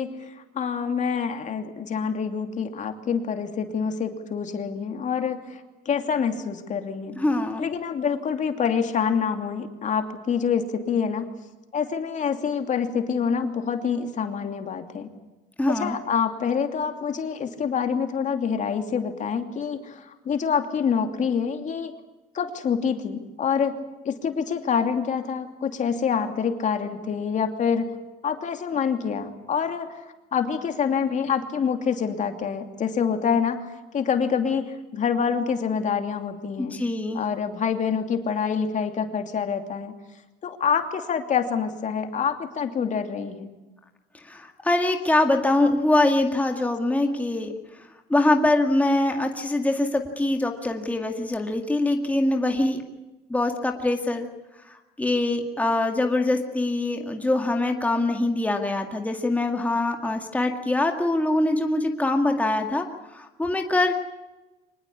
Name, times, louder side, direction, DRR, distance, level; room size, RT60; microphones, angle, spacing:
voice 1, 0.0-5.6 5.8-7.2 7.6-11.3 11.7-15.1 15.7-21.9 22.3-23.7 24.0-27.9 28.2-30.0 30.3-33.7 33.9-36.8 37.1-39.9 40.4-43.5, left 6 dB, 45° left, 6 dB, 2.8 m, -26 dB
voice 2, 7.2-7.7 15.6-16.0 36.6-37.2 44.1-47.5 47.8-52.8 53.3-54.3 54.7-62.9 63.1-63.9, left 2 dB, 10° left, 3 dB, 2.1 m, -23 dB
24.5 x 20.0 x 8.5 m, 1.1 s
cardioid pair, 110°, 17 cm